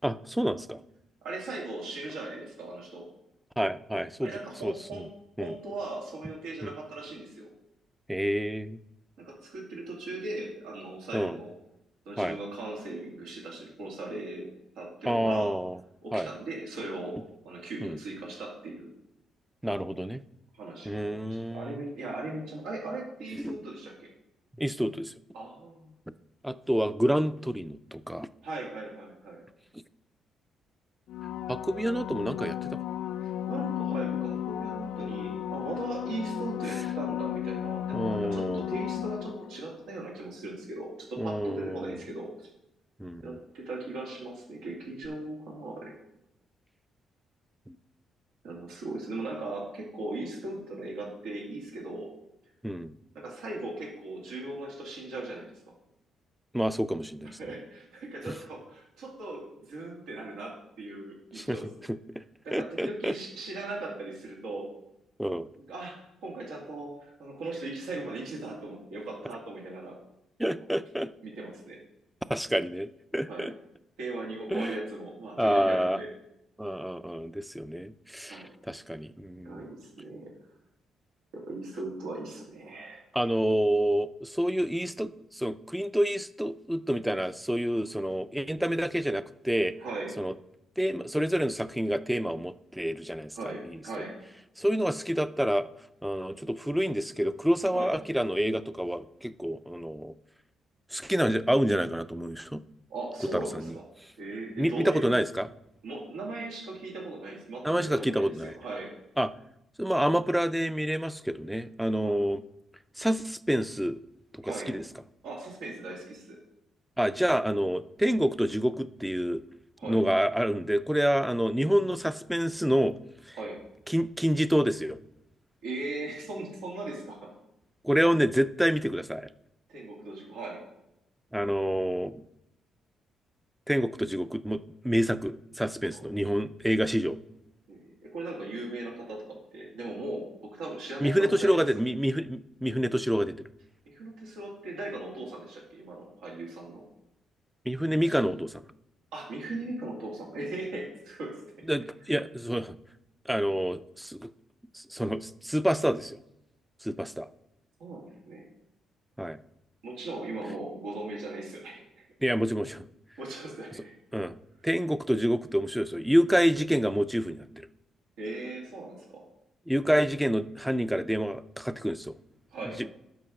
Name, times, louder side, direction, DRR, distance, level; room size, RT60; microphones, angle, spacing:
voice 1, 0.0-0.8 3.6-4.3 4.6-5.1 5.4-5.5 6.6-6.7 8.1-8.8 11.1-11.4 12.2-12.4 15.1-15.8 16.1-16.3 17.8-18.0 19.6-20.2 20.9-21.8 23.4-23.6 24.6-25.1 26.4-28.3 31.5-32.7 37.9-38.6 41.2-42.0 43.0-43.4 47.7-47.8 52.6-52.9 56.5-57.4 58.3-58.4 61.4-61.6 61.9-62.0 62.5-63.1 65.2-65.5 70.4-71.1 72.3-73.5 74.5-74.8 75.4-76.0 76.6-79.7 83.1-89.8 90.2-90.3 90.8-93.5 94.6-95.7 96.0-100.1 100.9-102.6 103.3-103.7 104.6-105.5 107.6-108.5 109.2-109.3 109.8-112.4 113.0-114.0 114.4-114.8 117.0-119.4 119.8-123.0 123.3-123.4 123.9-125.0 127.8-129.3 131.3-132.2 133.7-137.2 141.0-143.5 147.7-148.6 151.7-152.8 153.3-154.3 154.7-156.2 156.8-157.3 159.2-159.4 162.2-162.8 164.1-164.4 164.6-167.7 169.7-172.2, equal, 5° right, 14 dB, 0.4 m, -28 dB
voice 2, 1.2-3.1 4.2-5.0 5.4-7.5 9.2-11.5 12.1-14.5 14.8-15.5 16.0-17.2 17.4-18.9 20.5-24.1 25.3-25.9 28.4-29.4 33.2-42.5 43.2-45.9 48.4-52.1 53.1-55.5 57.4-61.6 62.4-64.7 65.6-69.9 71.2-71.8 73.3-73.5 74.0-76.1 78.3-78.5 79.4-80.3 81.3-83.0 87.7-87.8 89.8-90.1 93.3-94.2 97.7-97.9 102.9-103.8 104.2-105.2 105.8-108.9 112.0-112.2 114.4-114.7 115.2-116.4 119.8-120.0 123.4-123.6 125.6-127.3 129.7-130.6 135.9-136.1 137.7-141.7 143.9-146.8 147.9-148.2 149.1-151.4 157.8-158.4 159.8-162.0 163.2-163.9 168.2-169.2 172.5-172.8, right 2 dB, 90° right, -2 dB, 2.3 m, -38 dB
space organ, 31.1-39.7 45.0-45.1, left 11 dB, 80° left, 0.4 m, -34 dB
10.0 x 4.6 x 6.3 m, 0.84 s
cardioid pair, 90°, 0 cm